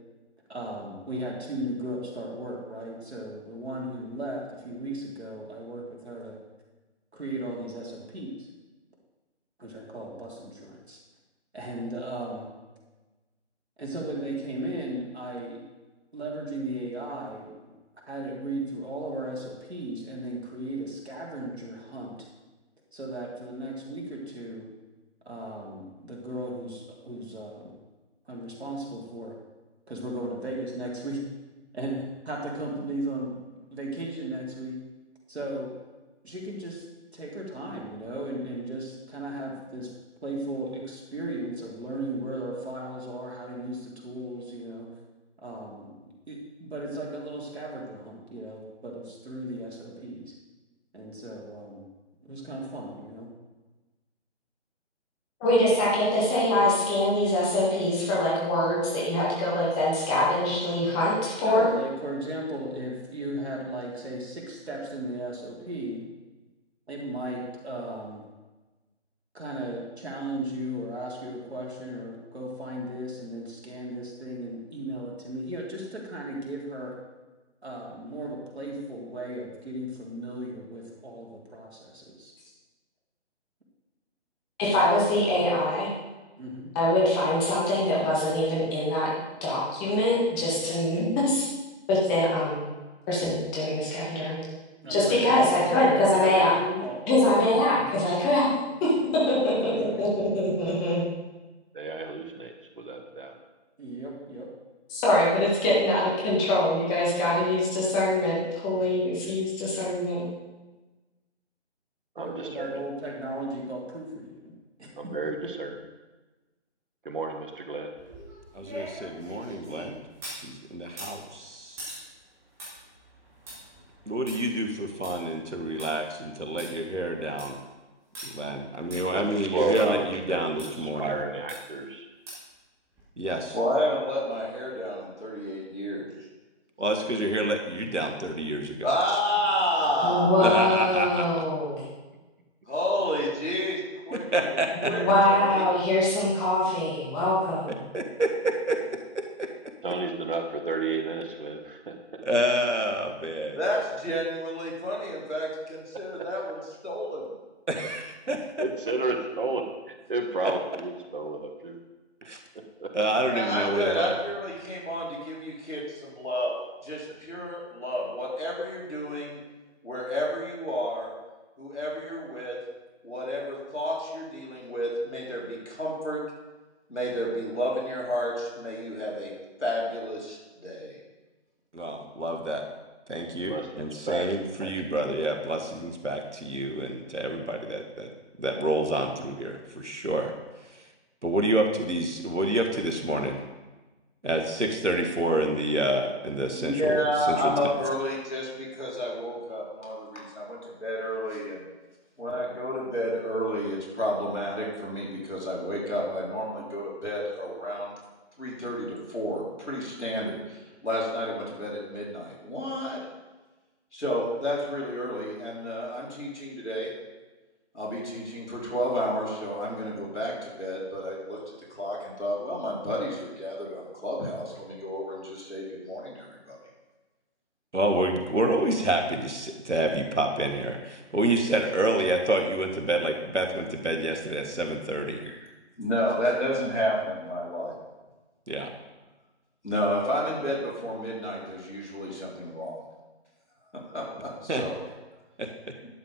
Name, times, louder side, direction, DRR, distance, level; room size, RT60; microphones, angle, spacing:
voice 1, 0.5-6.4 7.1-8.5 9.6-11.0 11.5-12.5 13.8-15.6 16.1-17.7 18.1-22.3 22.9-24.7 25.3-27.7 28.3-29.3 29.9-31.2 31.7-34.8 35.3-35.8 36.2-36.9 37.1-39.9 40.2-44.9 45.4-45.9 46.3-50.3 50.9-51.8 52.2-53.3 61.4-66.1 66.9-68.2 69.3-77.0 77.6-82.3 86.4-86.7 93.2-93.3 94.8-97.6 97.9-98.0 99.6-100.9 103.8-104.5 112.2-114.5 114.8-114.9, right 1 dB, 65° right, -2 dB, 3.4 m, -36 dB
voice 2, 55.4-61.7 84.6-85.9 86.8-89.1 89.4-91.5 91.9-92.6 93.1-94.4 94.9-96.5 97.1-98.5 98.8-101.1 104.9-110.2 140.0-141.8 144.8-147.8, left 1 dB, 10° left, -6 dB, 1.7 m, -24 dB
voice 3, 94.8-95.6 101.7-103.3 112.2-112.7 115.0-115.7 117.0-117.9 129.1-132.1 149.8-152.2 158.6-161.8 162.8-162.9 183.3-183.7 184.1-184.3 184.6-184.7, right 3 dB, 50° right, 5 dB, 1.4 m, -32 dB
sound 1, 118.0-120.4 120.9-125.9 126.3-126.4 126.6-126.7 127.1-127.6 128.1-128.3 128.9-129.0 129.7-129.8 130.6-130.7 131.5-131.8 132.3-132.5 133.0-133.1, right 1 dB, 10° right, 2.2 m, -43 dB
voice 4, 118.5-120.0 120.4-121.8 124.1-127.6 128.2-131.2 133.2-133.6 136.8-138.9 140.4-141.3 144.1-144.9 147.9-148.8 149.4-149.5 152.3-153.6 157.7-158.7 162.3-162.4 162.9-164.1 181.7-182.7 183.1-188.1 188.4-190.3 190.7-190.8 191.2-193.4 194.2-197.5 227.7-235.2 238.5-238.7 244.5-244.6 245.4-245.5, right 1 dB, 85° right, 4 dB, 1.8 m, -28 dB
voice 5, 133.5-136.1 138.8-140.5 142.7-143.8 144.1-144.5 144.8-145.6 153.6-157.3 163.3-166.5 166.8-169.4 169.8-171.1 171.6-172.6 173.0-176.2 176.9-179.3 179.6-181.0 196.5-201.6 202.2-207.9 208.4-213.0 213.9-216.9 217.7-226.6 235.2-235.3 235.8-237.7 239.6-242.8 243.9-244.7, equal, 80° left, -3 dB, 4.0 m, -30 dB
11.5 x 7.2 x 5.2 m, 1.2 s
figure-of-eight pair, 150°, 35 cm